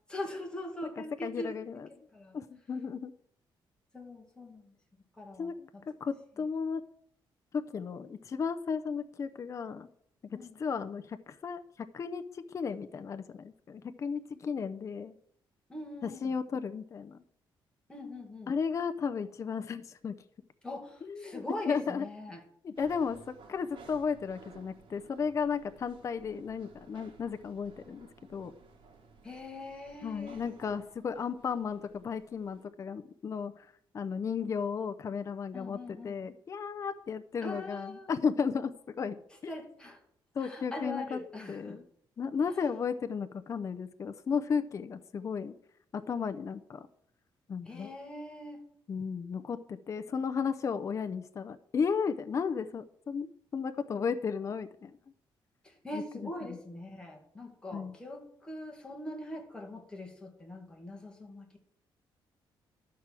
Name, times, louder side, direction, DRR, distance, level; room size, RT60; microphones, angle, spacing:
voice 1, 0.1-2.4 3.9-4.7 5.2-5.8 10.3-10.6 15.7-16.3 17.9-18.5 20.6-22.4 29.2-30.4 35.5-36.2 37.4-38.1 39.5-40.0 40.4-41.8 42.5-42.6 47.7-48.6 55.6-61.6, left 1 dB, 10° left, 0 dB, 2.2 m, -42 dB
voice 2, 1.2-1.9 2.3-3.1 5.4-5.7 6.0-6.8 7.5-9.9 10.6-15.1 16.0-17.2 18.5-20.1 21.1-22.0 22.6-28.5 30.0-33.7 33.9-35.8 36.0-39.2 40.3-41.2 41.5-41.8 42.2-45.5 45.9-46.9 47.5-47.9 48.9-53.3 53.5-55.0 55.9-56.0 57.7-57.9, left 6 dB, 35° left, 10 dB, 0.6 m, -34 dB
Otis Elevator Running, 22.8-32.7, right 4 dB, 70° right, 1.9 m, -56 dB
12.0 x 4.8 x 7.5 m, 0.66 s
cardioid pair, 140°, 9 cm